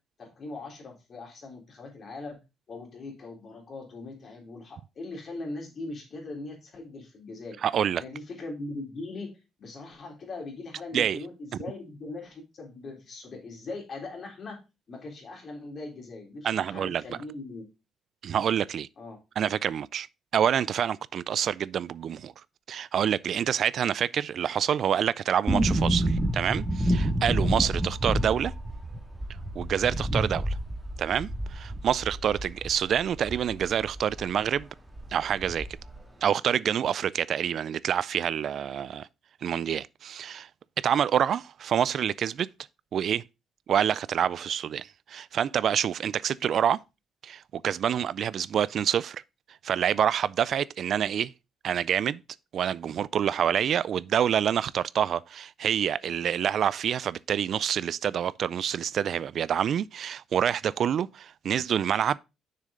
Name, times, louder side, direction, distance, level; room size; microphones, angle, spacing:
voice 1, 0.2-2.4 2.7-7.6 7.9-14.6 14.9-17.7 19.0-19.2 27.3-27.8, left 2 dB, 50° left, 3.5 m, -40 dB
voice 2, 7.6-8.0 10.9-11.2 16.4-17.2 18.2-18.9 19.4-20.1 20.3-22.3 22.7-28.5 29.6-30.5 31.0-34.7 35.1-35.7 36.2-39.1 39.4-40.5 40.8-42.5 42.9-43.2 43.7-46.8 47.2-49.2 49.6-51.3 51.6-52.2 52.5-62.2, right 9 dB, 60° right, 0.3 m, -27 dB
sound 1, 25.5-34.3 34.6-34.7 34.9-36.0 36.2-36.3, right 1 dB, 15° right, 1.8 m, -29 dB
6.7 x 6.4 x 3.7 m
cardioid pair, 90°, 0 cm